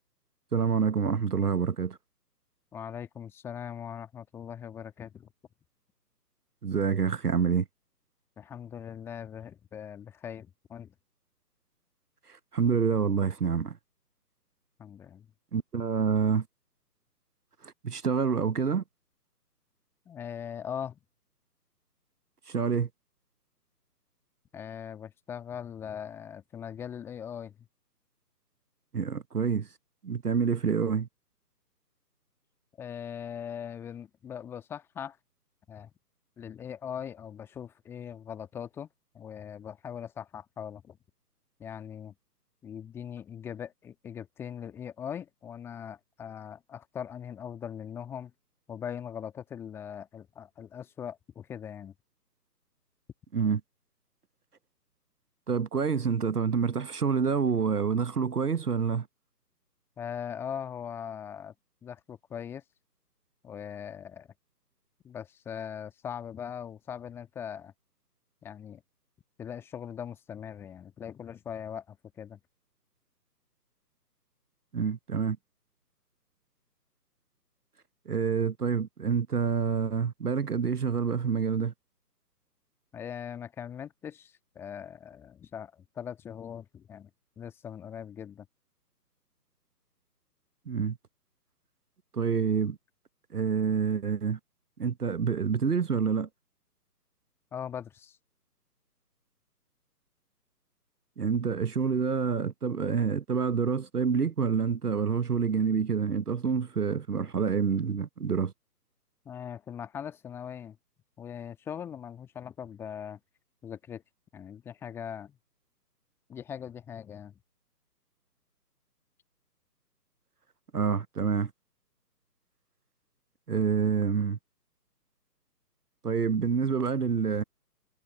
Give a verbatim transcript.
السلام عليكم ورحمة الله وبركاته. وعليكم السلام ورحمة الله وبركاته. ازيك يا أخي عامل ايه؟ الحمد لله ب- ب- بخير، وانت؟ الحمد لله والله في نعمة. الحمد لله. انت بتشتغل أو كده؟ اه, آه, بتشتغل ايه؟ آه بشتغل آه في مجال ال إيه آي. يا كويس، بتعمل ايه في ال إيه آي؟ آه بن- ب- بصحح آه لل إيه آي، أو بشوف ايه غلطاته وبحاول أصححها له. يعني بيديني إجابة إجابتين لل إيه آي، وأنا آه أختار أنهي الأفضل منهم، وبين غلطات ال- ال- الأسوأ وكده يعني. مم. طيب كويس. انت طب انت مرتاح في الشغل ده و... ودخله كويس ولا؟ اه آه، هو دخله كويس و بس آه صعب بقى، وصعب ان انت يعني تلاقي الشغل ده مستمر، يعني تلاقي كل شوية يوقف وكده. مم. تمام. اه طيب انت بقالك قد ايه شغال بقى في المجال ده؟ آه ما كملتش آه شع... تلات شهور يعني، لسه من قريب جدا. مم. طيب اه انت ب... بتدرس ولا لا؟ اه بدرس. يعني انت الشغل ده تبع اه، تبع الدراسة طيب ليك، ولا انت ولا هو شغل جانبي كده؟ يعني انت اصلا في في مرحلة ايه من الدراسة؟ آه في المرحلة الثانوية، وشغل ملهوش علاقة بمذاكرتي، يعني دي حاجة دي حاجة ودي حاجة يعني. اه تمام. أم، طيب بالنسبة بقى لل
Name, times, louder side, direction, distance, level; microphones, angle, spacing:
voice 1, 0.5-2.0 6.6-7.7 12.5-13.8 15.5-16.4 17.6-18.8 22.5-22.9 28.9-29.7 30.0-31.1 53.3-53.6 55.5-59.1 74.7-75.4 78.1-81.7 90.7-91.0 92.1-92.8 93.3-94.4 94.8-96.3 101.2-108.5 120.7-121.5 123.5-124.4 126.0-127.4, right 6 dB, 65° right, 1.1 m, -27 dB
voice 2, 2.7-5.3 8.4-10.9 14.8-15.3 20.0-21.0 24.5-27.5 32.8-35.2 35.7-35.9 36.4-38.9 39.1-41.0 41.6-42.1 42.6-48.3 48.7-51.9 60.0-61.5 61.8-62.6 63.4-64.3 65.0-67.7 68.4-68.8 69.4-72.4 82.9-87.1 87.4-88.5 97.5-98.2 109.2-110.8 111.2-113.2 113.6-114.0 114.3-115.4 116.3-117.3, left 8 dB, 5° left, 1.5 m, -40 dB
figure-of-eight pair, 145°, 49 cm